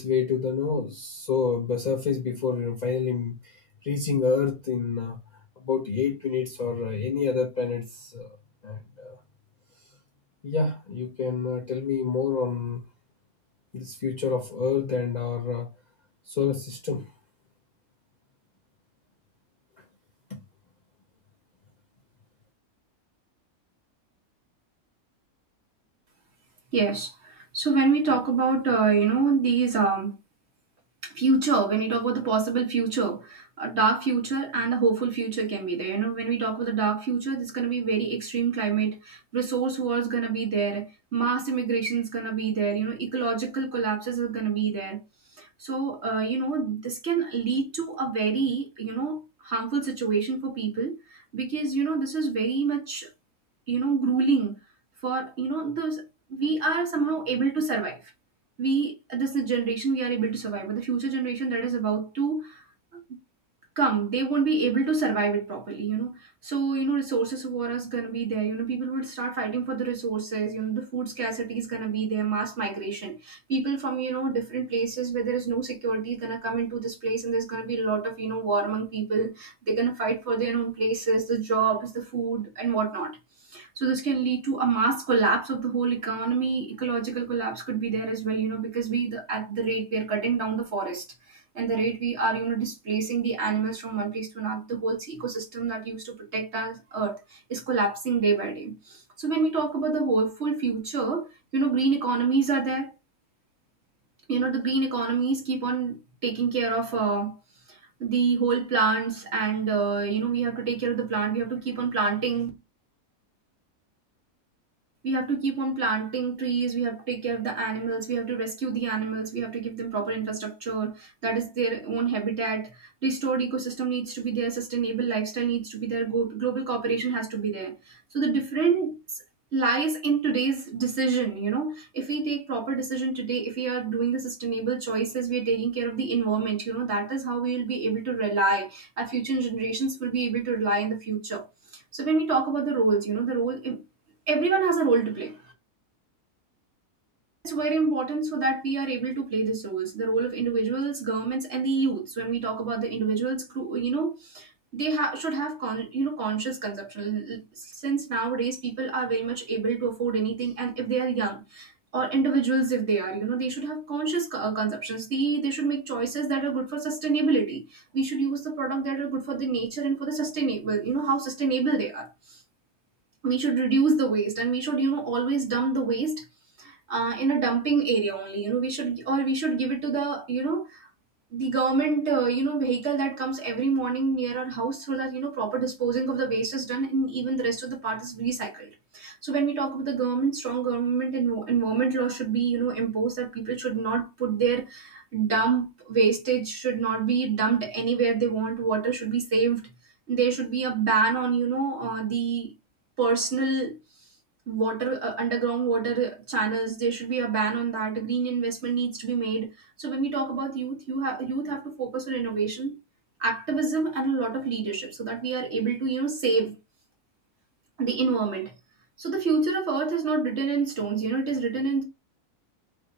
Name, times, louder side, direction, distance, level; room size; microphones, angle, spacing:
voice 1, 0.0-5.2 5.6-8.3 8.6-9.2 10.4-12.8 13.7-15.7 16.3-17.1 20.3-20.4, left 5 dB, 75° left, 0.4 m, -28 dB
voice 2, 26.7-30.1 31.0-45.0 45.4-53.1 53.7-54.6 55.0-56.0 56.3-58.0 58.6-62.6 62.9-63.0 63.8-83.2 83.5-102.9 104.3-107.3 107.7-112.5 115.0-129.0 129.5-141.5 141.7-143.8 144.3-145.4 147.4-172.4 173.2-176.3 176.6-180.9 181.3-199.7 200.1-202.5 203.0-203.7 204.5-212.8 213.2-216.6 217.8-218.5 219.0-221.8, right 4 dB, 50° right, 1.2 m, -27 dB
3.4 x 2.5 x 3.8 m
omnidirectional pair, 1.5 m